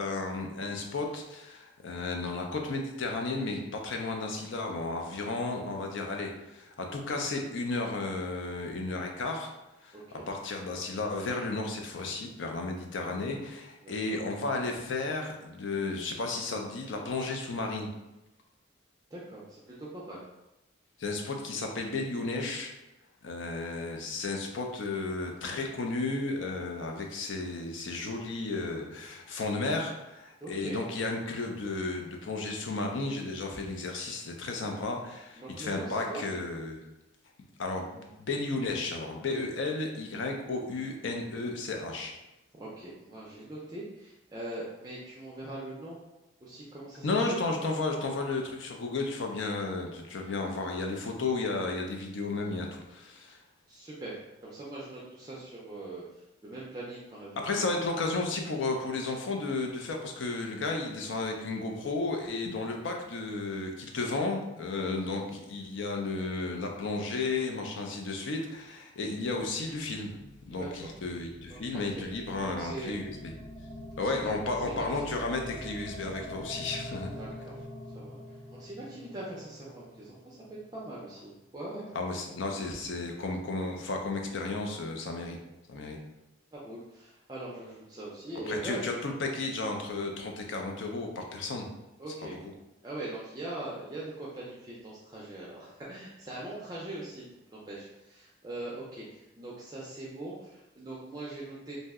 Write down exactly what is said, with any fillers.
un, un spot euh, dans la côte méditerranéenne, mais pas très loin d'Ancilla, bon, environ, on va dire, allez, à tout casser une heure, euh, une heure et quart, okay. À partir d'Ancilla, vers le nord cette fois-ci, vers la Méditerranée, et on va aller faire, de, je sais pas si ça te dit, de la plongée sous-marine. D'accord, c'est plutôt pas mal. C'est un spot qui s'appelle Belyounesh. Euh, c'est un spot euh, très connu euh, avec ses, ses jolis euh, fonds de mer. Okay. Et donc il y a un club de, de plongée sous-marine. J'ai déjà fait l'exercice, c'était très sympa. Okay. Il te fait un pack. Euh, alors Belyounesh, alors B E L Y O U N E C H. Ok, ben, j'ai noté. Euh, mais tu m'enverras le nom aussi, comment ça. Non, non, je t'envoie, je t'envoie le truc sur Google. Tu vas bien, tu, tu vas bien. Enfin, il y a les photos, il y a, il y a des vidéos même, il y a tout. Super, comme ça moi je note tout ça sur euh, le même planning. Après ça va être l'occasion aussi pour, pour les enfants de, de faire, parce que le gars il descend avec une GoPro et dans le pack qu'il te vend, euh, donc il y a le, la plongée, machin ainsi de suite, et il y a aussi le film. Donc il te, il te filme et il te livre un, un clé U S B. Ah ouais, en, par, en parlant tu ramènes tes clés U S B avec toi aussi. D'accord, ça va. Donc c'est une activité à faire sincèrement avec tes enfants, ça peut être pas mal aussi. Ouais, ouais. Ah ouais, non, c'est comme, comme, enfin, comme expérience, ça mérite, ça mérite. Ah bon. Alors j'ajoute ça aussi. Après tu, tu as tout le package entre trente et quarante euros par personne. Ok. Ah ouais, donc il y a, y a de quoi planifier dans ce trajet alors. C'est un long trajet aussi, n'empêche. Euh, ok, donc ça c'est bon. Donc moi j'ai noté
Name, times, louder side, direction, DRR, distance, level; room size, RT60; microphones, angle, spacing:
voice 1, 0.0-9.5 9.8-17.9 21.0-22.7 23.2-36.8 37.6-42.2 47.0-53.4 57.4-70.1 70.5-73.3 74.0-77.2 81.9-85.4 85.7-86.0 88.5-91.7 92.2-92.4, left 3 dB, 65° left, 2 dB, 0.5 m, -33 dB
voice 2, 9.9-10.3 13.8-14.2 19.1-20.2 30.4-30.8 34.7-34.8 35.4-36.2 42.5-46.0 46.4-47.4 53.7-56.0 56.4-57.6 65.3-65.4 70.6-70.9 71.5-71.8 72.4-72.9 74.6-75.1 77.2-77.5 78.0-78.2 78.6-81.9 86.5-88.8 92.0-92.4 92.8-101.8, right 2 dB, 20° right, -6 dB, 0.4 m, -41 dB
sound 1, 69.5-81.4, equal, 15° left, 0.9 m, -45 dB
2.7 x 2.1 x 3.5 m, 0.96 s
head